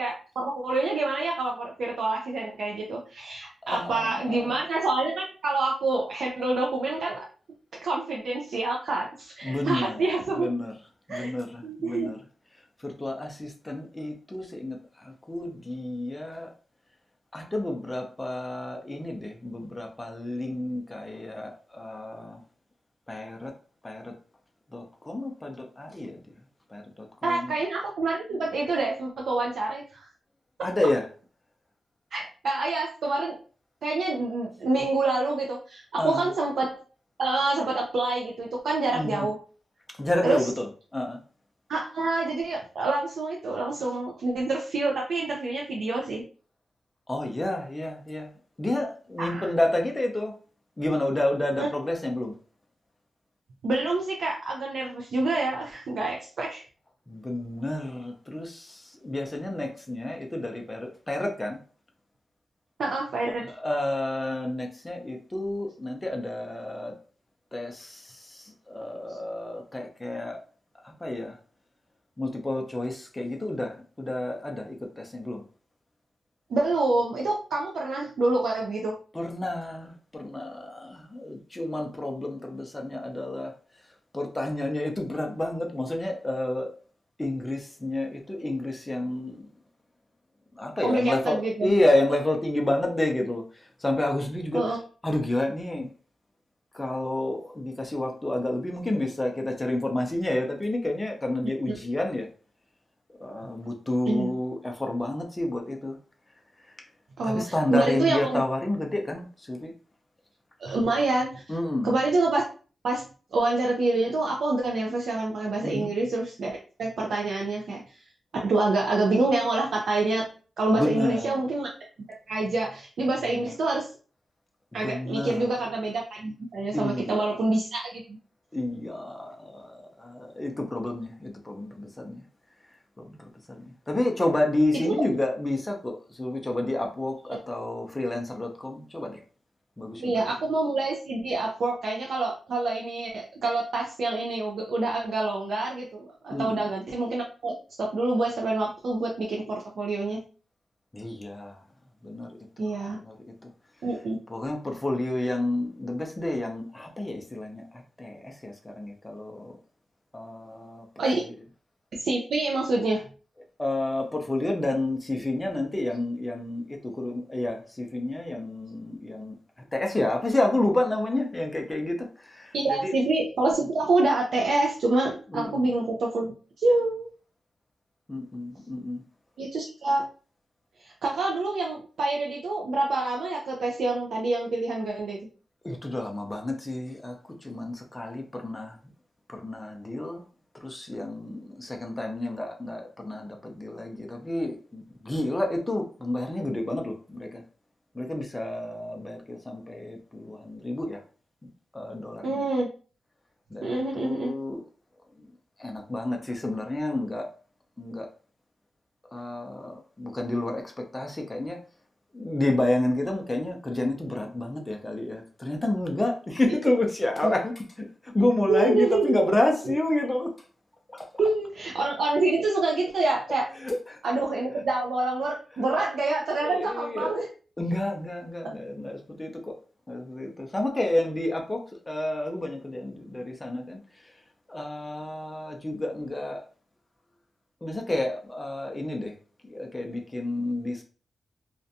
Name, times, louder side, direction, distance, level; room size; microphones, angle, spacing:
voice 1, 0.0-7.3 7.8-10.5 11.1-11.3 11.6-12.1 27.2-30.1 32.1-33.4 33.8-36.7 37.2-39.4 40.2-40.5 41.7-46.2 49.2-49.5 51.6-51.7 53.6-56.6 62.8-63.5 69.1-69.2 76.5-79.0 90.8-91.7 94.5-94.8 101.7-101.8 104.1-104.3 107.2-108.4 110.6-111.4 111.8-112.4 112.8-113.0 113.3-117.8 118.4-120.3 120.6-121.7 122.3-123.9 124.7-128.2 134.9-135.0 140.0-147.5 147.8-150.2 152.6-153.0 153.8-154.2 161.0-161.2 161.9-163.1 172.5-177.1 179.4-180.1 181.0-185.2 202.2-202.7 203.6-204.3 217.2-217.3 218.5-219.2 221.2-223.5 224.0-227.3, right 2 dB, 70° right, 0.4 m, -27 dB
voice 2, 3.7-4.6 9.4-10.8 11.1-12.2 12.8-16.5 17.3-22.4 23.1-23.5 23.8-24.1 24.7-26.2 26.7-27.6 30.6-31.1 36.0-36.3 38.9-39.3 40.0-41.2 47.1-48.3 48.6-50.3 50.8-52.3 57.1-61.6 63.5-66.9 67.5-70.4 70.8-71.4 72.2-75.4 79.1-83.5 84.1-86.7 87.2-89.5 90.6-93.4 93.8-94.8 95.0-95.9 96.7-102.3 103.2-106.0 107.2-109.7 111.5-112.0 115.6-115.9 120.7-121.4 123.2-123.6 124.7-125.5 126.7-127.4 128.5-132.2 133.0-139.2 139.8-140.2 146.3-146.7 150.9-151.6 152.0-153.2 153.4-153.5 154.3-159.6 160.1-160.9 161.1-161.5 163.6-169.4 169.7-173.0 175.3-175.7 178.1-179.0 185.6-187.2 187.4-188.8 189.3-190.2 190.6-197.4 197.9-201.0 201.7-202.4 203.5-204.6 205.2-205.3 205.6-207.3 207.8-208.1 209.1-211.6 212.1-220.3 220.9-221.3 223.5-224.0 224.5-224.6 225.5-225.7 226.3-227.2 227.6-229.5 229.9-233.8 234.5-236.4 237.6-239.1 239.4-240.8, left 1 dB, 15° left, 0.4 m, -30 dB
2.5 x 2.2 x 2.6 m
wide cardioid pair, 155°, 0 cm